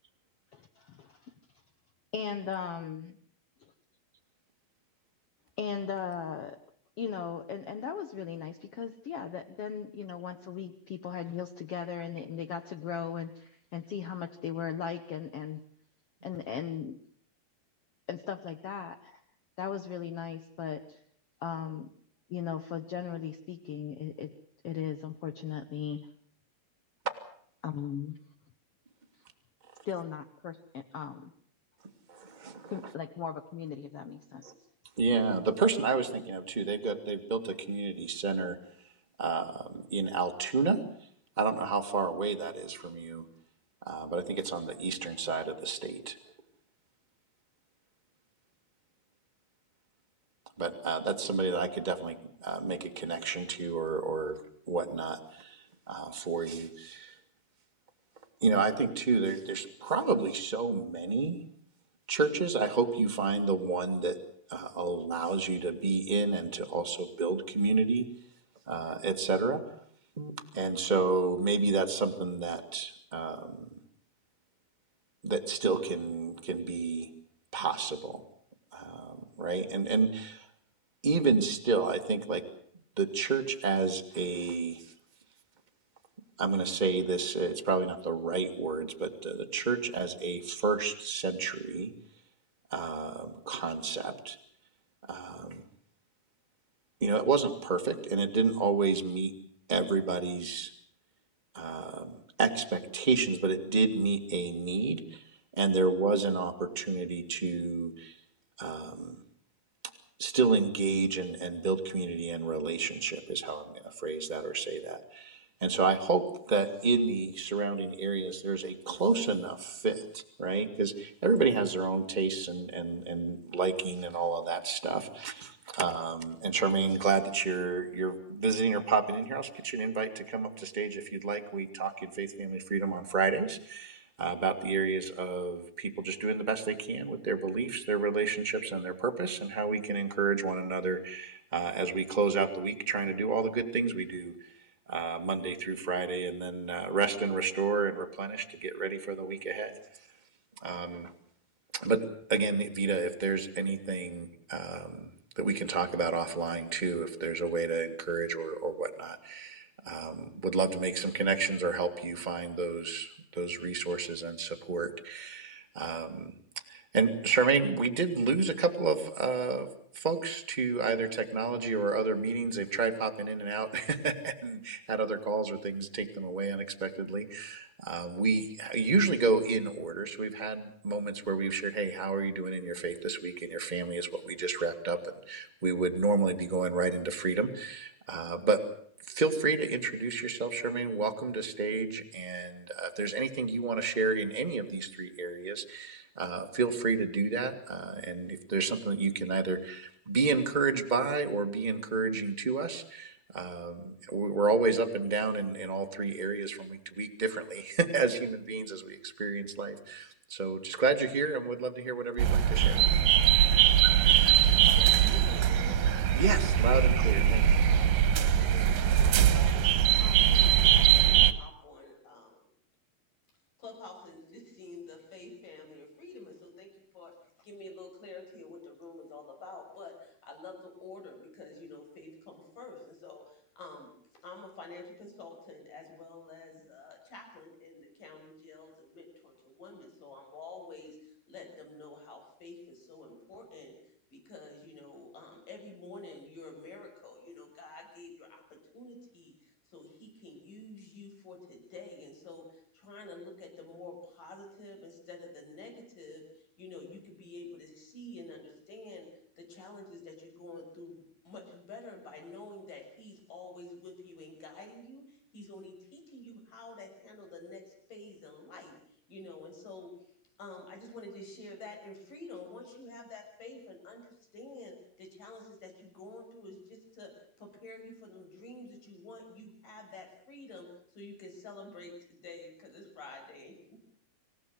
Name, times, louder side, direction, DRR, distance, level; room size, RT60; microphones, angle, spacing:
voice 1, 0.5-1.3 2.1-3.2 5.6-6.6 7.0-15.6 16.2-17.0 18.1-19.2 19.6-21.0 21.4-21.9 22.3-24.3 24.6-26.1 27.6-28.2 29.8-31.3 32.7-34.4, left 8 dB, 85° left, 10 dB, 1.3 m, -37 dB
voice 2, 32.1-32.8 34.4-34.5 35.0-38.6 39.2-40.8 41.4-43.2 43.8-46.2 50.6-54.4 54.7-57.1 58.4-61.4 62.1-64.2 64.5-68.0 68.7-69.6 70.2-73.6 75.2-77.1 77.5-78.2 78.7-80.5 81.0-82.4 83.0-84.9 86.4-91.9 92.7-94.4 95.1-95.6 97.0-99.3 99.7-100.7 101.5-105.2 105.6-108.2 108.6-109.2 110.2-144.3 144.9-149.7 150.6-151.1 151.7-152.0 152.3-155.1 155.4-166.3 166.7-169.7 169.9-188.6 189.1-212.8 216.1-217.5, right 4 dB, 20° right, 5 dB, 1.1 m, -30 dB
sound 1, 212.2-221.3, right 10 dB, 75° right, 2.7 m, -22 dB
voice 3, 214.0-215.9 216.9-217.0 217.5-219.6 220.0-222.5 223.6-233.9 234.2-243.8 244.1-259.1 259.4-269.9 270.4-283.8, left 2 dB, 60° left, 4 dB, 8.1 m, -48 dB
26.0 x 17.0 x 7.8 m, 0.63 s
omnidirectional pair, 4.3 m